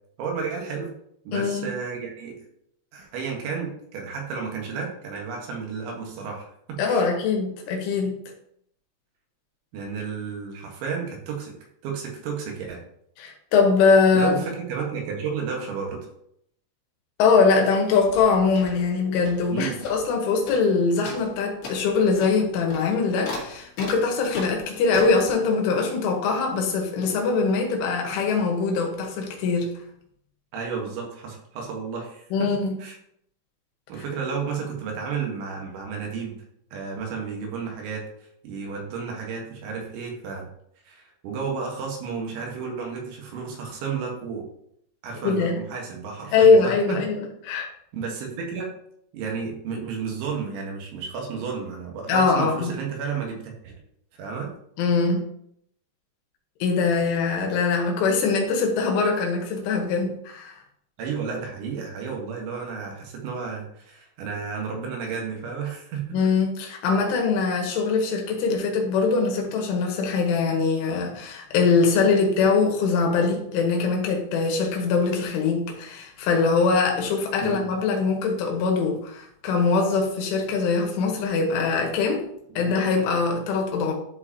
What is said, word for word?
هو المجال حلو، بس امم. يعني أيًا كان كان حتى لو ما كانش ده، كان هيبقى أحسن من اللي قبله الصراحة. آه أكيد، أكيد. لأن ال حرفيًا كانت toxic، toxic، toxic يعني. طب لأ والفكرة كمان كان شغل دوشة برضه. آه، لأ ده متوقّع عمومًا يعني بجد، إمم. وباحس أصلًا في وسط الزحمة بتاعة شغل زي بتاع المعامل ده، ممكن تحصل خناقات كتيرة أوي أصلًا أنت ما بتبقاش متوقّعها، بس ف لسببٍ ما تبقى حاجة موجودة وبتحصل كتير. أيوه بالضبط، حصل، حصل والله. إمم. والفكرة اللي هو مثلًا كنت باتعامل مع مع مناديب، آآ مثلًا بيجيبوا لنا حاجات، يودّوا لنا حاجات مش عارف إيه، ف وجو بقى خصم ومش عارف إيه، ولو ما جبتش الفلوس هاخصم لك و عارفة إيه ده؟ المحاسب بقى حرفيًا أيوه، أيوه، أيوه. بس الفكرة يعني م مش بالظلم، يعني مش مش خصم ظلم، أنا ب آه، باخصم آه. الفلوس اللي أنت فعلًا ما جبتهاش، فاهمة؟ إمم. إيه ده يا لا، لأ، ما كويس إن أنت سِبتها بركة إنك سِبتها بجد. أيوه، لأ ده حقيقة، حقيقة والله، اللي هو أنا حسيت إن هو أنا أنا ربنا نجدني، فاهمة؟ إمم، عامةً الشغل في شركتي اللي فاتت برضه أنا سِبته عشان نفس الحاجة، يعني الsalary بتاعه خزعبلي، لإن هي كمان كانت شركة في دولة الخليج، فاللي هو شوف أغلى إمم. مبلغ ممكن تقبضه كموظف في شركة زيها في مصر هيبقى كام؟ ده هيبقى تلات أضعاف.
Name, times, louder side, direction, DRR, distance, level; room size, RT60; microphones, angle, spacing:
voice 1, 0.2-0.9 1.3-2.4 2.9-7.1 9.7-11.5 11.8-12.8 14.1-16.0 19.5-19.8 30.5-32.3 32.8-33.0 33.9-36.4 36.7-38.0 38.4-40.5 40.9-44.5 45.0-47.0 47.6-47.7 47.9-48.7 49.1-53.7 54.2-54.5 61.0-66.2 77.4-77.7 82.5-82.7, right 5 dB, 75° right, 0 dB, 3.7 m, -32 dB
voice 2, 1.3-1.7 6.8-8.2 13.2-14.4 17.2-29.7 32.3-32.8 45.2-45.6 46.3-47.7 52.1-52.7 54.8-55.2 56.6-60.6 66.1-82.2 82.6-83.9, left 4 dB, 80° left, 2 dB, 3.7 m, -22 dB
sound 1, 17.9-19.5 19.8-20.2 20.5-20.8 21.0-25.3, left 3 dB, 60° left, 3.3 m, -38 dB
11.5 x 4.8 x 2.9 m, 0.71 s
omnidirectional pair, 5.6 m